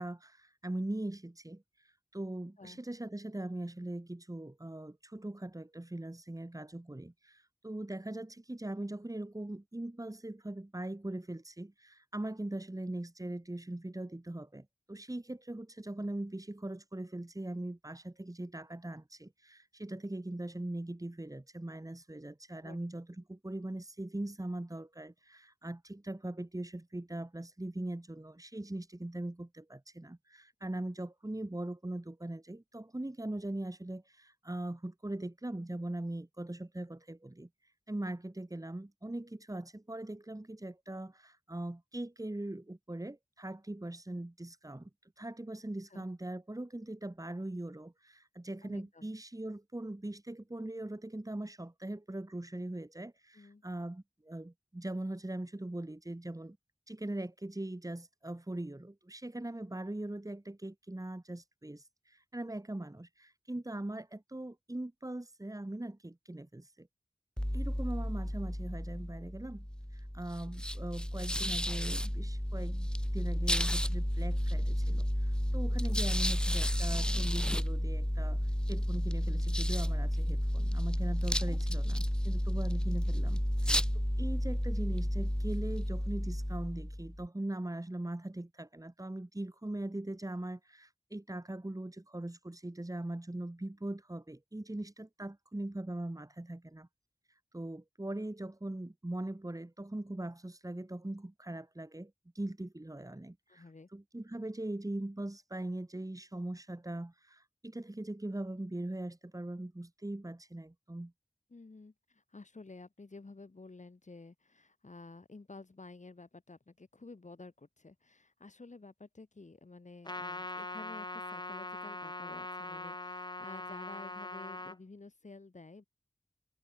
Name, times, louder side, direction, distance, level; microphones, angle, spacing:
voice 1, 0.0-37.5 37.9-56.6 56.9-66.9 67.5-69.7 69.9-96.9 97.5-103.6 103.9-111.1, right 1 dB, 25° right, 2.7 m, -41 dB
voice 2, 48.6-49.1 53.3-53.6 68.3-68.4 75.7-76.0 103.5-103.9 111.5-125.8, left 3 dB, 70° left, 3.1 m, -52 dB
sound 1, 67.4-87.3, equal, 5° left, 1.9 m, -32 dB
Trumpet, 120.0-124.8, left 2 dB, 35° left, 3.5 m, -41 dB
wide cardioid pair, 50°, 13 cm